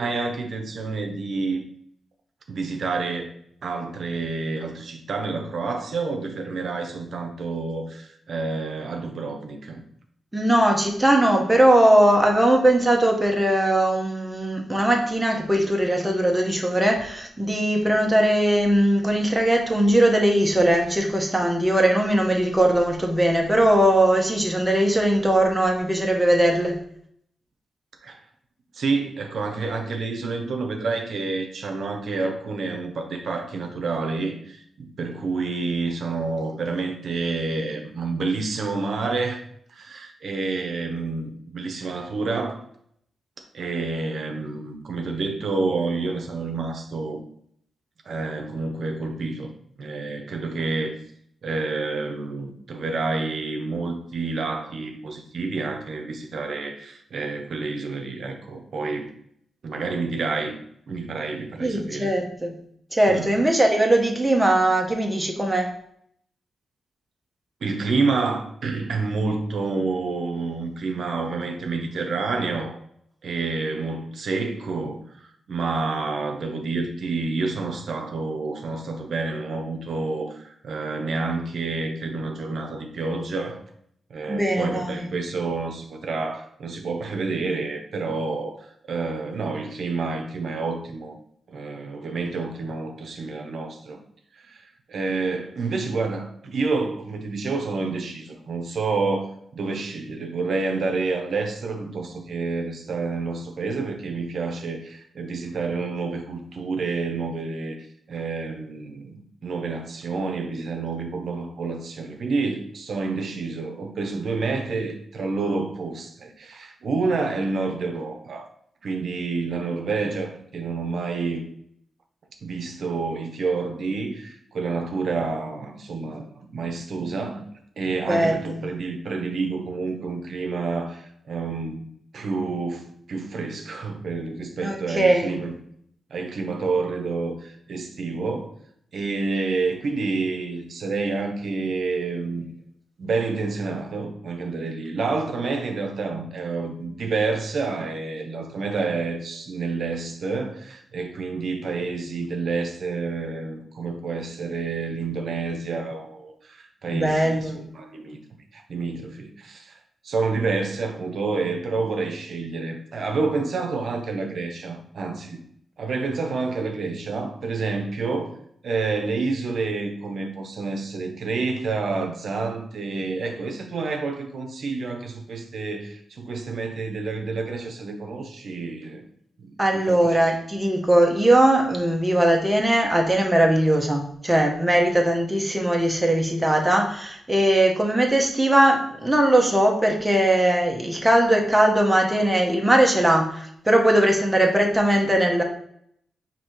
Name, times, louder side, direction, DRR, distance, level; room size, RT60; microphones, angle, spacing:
voice 1, 0.0-1.6 2.5-3.3 3.6-9.8 28.0-28.2 28.7-39.4 39.7-42.6 43.5-47.2 48.0-49.5 49.8-51.0 51.4-59.1 59.6-60.6 60.9-62.1 63.1-63.3 67.6-72.8 73.2-83.6 84.1-91.1 91.5-94.0 94.3-94.6 94.9-107.8 108.1-118.5 118.8-121.4 122.4-127.4 127.8-135.5 136.1-138.5 138.9-142.5 143.0-158.2 158.5-159.8 160.0-165.4 165.8-168.4 168.6-179.0 179.4-180.3, right 3 dB, 70° right, 4 dB, 0.7 m, -28 dB
voice 2, 10.3-26.8 61.6-62.5 62.9-65.7 84.3-85.0 128.1-128.6 134.6-135.4 156.9-157.6 179.6-195.4, right 1 dB, 10° right, 1 dB, 1.0 m, -20 dB
4.1 x 2.8 x 4.5 m, 0.68 s
cardioid pair, 85°, 0 cm